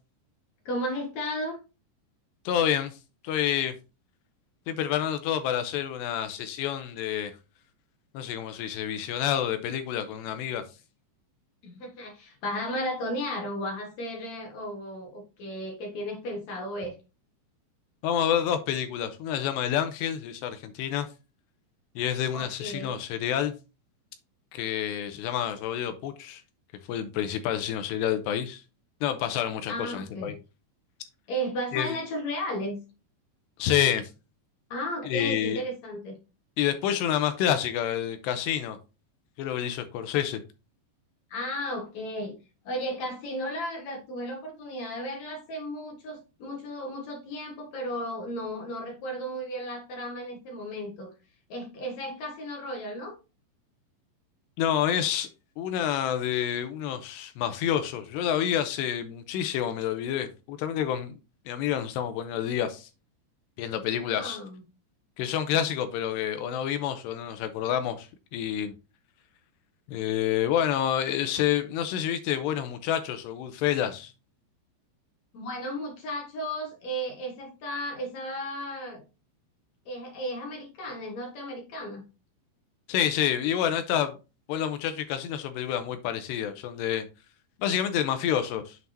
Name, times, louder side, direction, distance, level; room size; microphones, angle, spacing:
voice 1, 0.7-1.6 11.6-17.0 22.3-23.0 29.7-30.3 31.3-32.8 34.7-36.2 41.3-42.3 42.6-51.1 51.5-53.2 64.0-64.6 75.3-79.0 79.9-82.0, equal, 65° left, 1.8 m, -34 dB
voice 2, 2.5-3.0 3.2-3.8 4.7-7.3 8.1-10.6 18.0-21.1 22.0-23.5 24.5-26.4 26.9-28.6 29.0-30.4 31.7-32.0 33.6-34.1 35.0-35.6 36.6-38.8 39.4-40.4 54.6-55.3 55.6-61.1 61.5-62.9 63.6-64.4 65.2-68.7 69.9-74.1 82.9-84.2 84.5-87.0 87.6-88.8, left 10 dB, 85° left, 2.6 m, -28 dB
7.6 x 5.8 x 2.8 m
omnidirectional pair, 5.4 m